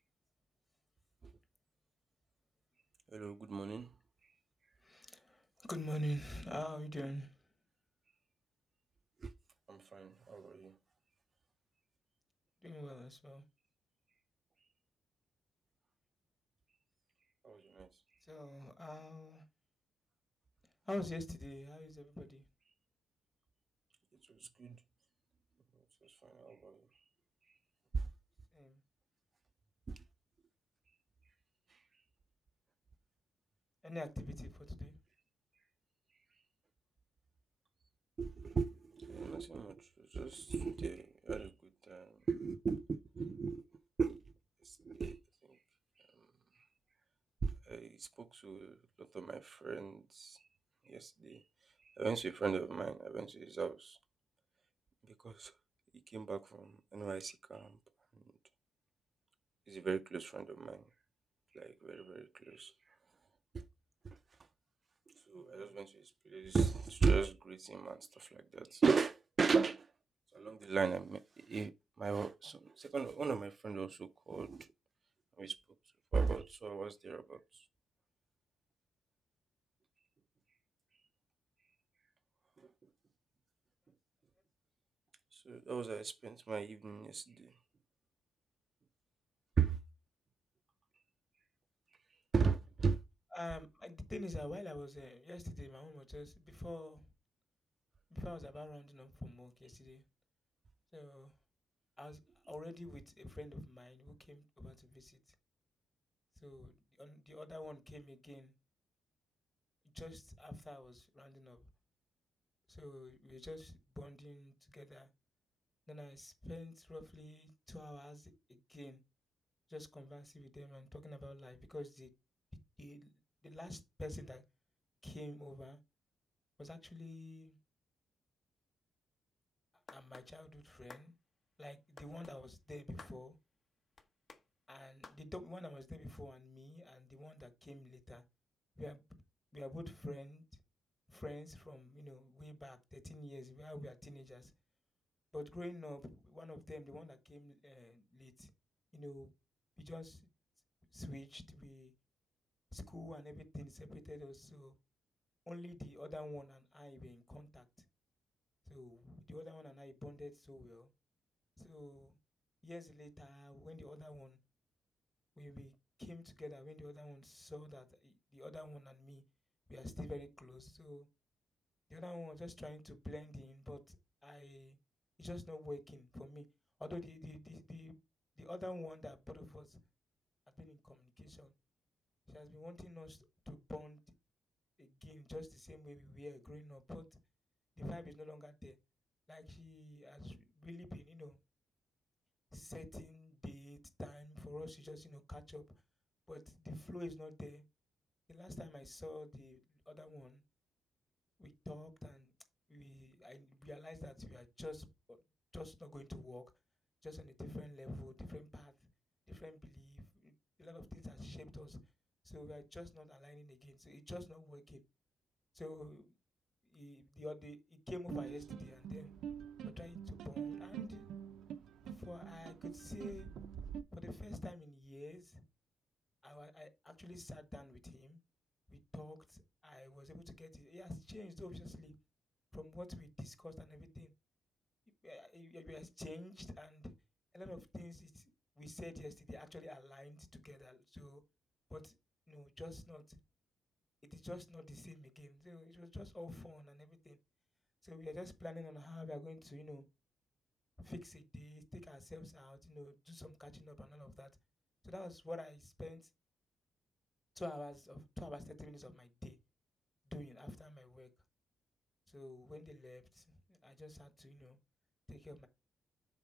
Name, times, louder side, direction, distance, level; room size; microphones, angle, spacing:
voice 1, 3.1-3.9 9.2-9.3 9.7-10.7 17.4-17.9 24.6-24.8 26.0-26.8 27.9-28.0 29.9-30.0 38.2-39.9 40.1-41.5 41.9-43.6 44.0-44.2 44.6-45.2 47.4-50.4 50.9-51.4 52.0-54.0 55.2-55.5 56.1-57.7 59.7-60.8 61.5-62.7 63.5-63.6 64.0-64.1 65.3-69.9 70.3-71.7 72.0-74.7 75.4-75.6 76.1-77.4 85.3-87.5 89.6-89.8 92.3-93.0, right 5 dB, 40° right, 0.4 m, -37 dB
voice 2, 4.8-7.5 12.6-13.4 18.2-19.4 20.8-22.4 28.5-28.8 33.8-35.0 65.3-65.8 93.3-97.0 98.1-100.0 100.9-101.3 102.0-102.2 102.5-105.2 106.4-108.5 109.9-111.7 112.7-115.1 115.9-119.0 119.7-122.1 122.5-123.1 123.4-124.4 125.0-125.8 126.6-127.6 129.9-131.1 131.6-133.3 134.7-138.2 138.8-139.0 139.5-140.4 141.1-144.5 145.3-148.5 148.9-149.3 149.8-150.2 150.9-151.9 152.7-154.8 155.5-157.6 158.7-160.9 161.6-162.2 162.6-164.4 165.4-169.2 169.7-171.1 171.9-174.0 174.2-174.8 175.2-176.4 176.8-178.0 178.4-179.8 180.6-181.5 182.3-184.0 184.8-187.2 187.8-188.8 189.3-191.4 192.5-195.6 196.3-197.6 198.3-200.4 201.4-202.3 202.7-205.2 205.5-206.4 207.0-208.9 209.3-210.3 210.6-211.8 212.2-214.8 215.5-216.2 216.7-219.1 219.6-221.1 221.8-223.3 223.9-225.4 226.2-228.2 228.7-232.0 232.5-234.1 235.0-236.9 237.3-238.3 238.6-241.2 241.7-242.0 242.3-243.2 244.0-247.2 247.8-249.8 250.8-254.3 254.8-256.1 257.3-259.4 260.1-261.1 262.1-264.6 265.1-265.5, left 1 dB, 15° left, 1.3 m, -49 dB
sound 1, 129.9-130.3 130.9-131.1 132.0-132.4 133.0-133.2 134.0-134.4 135.0-135.2, left 4 dB, 40° left, 1.0 m, -54 dB
sound 2, 218.1-223.8, right 8 dB, 85° right, 0.6 m, -46 dB
7.1 x 4.1 x 4.9 m
cardioid pair, 115°, 0 cm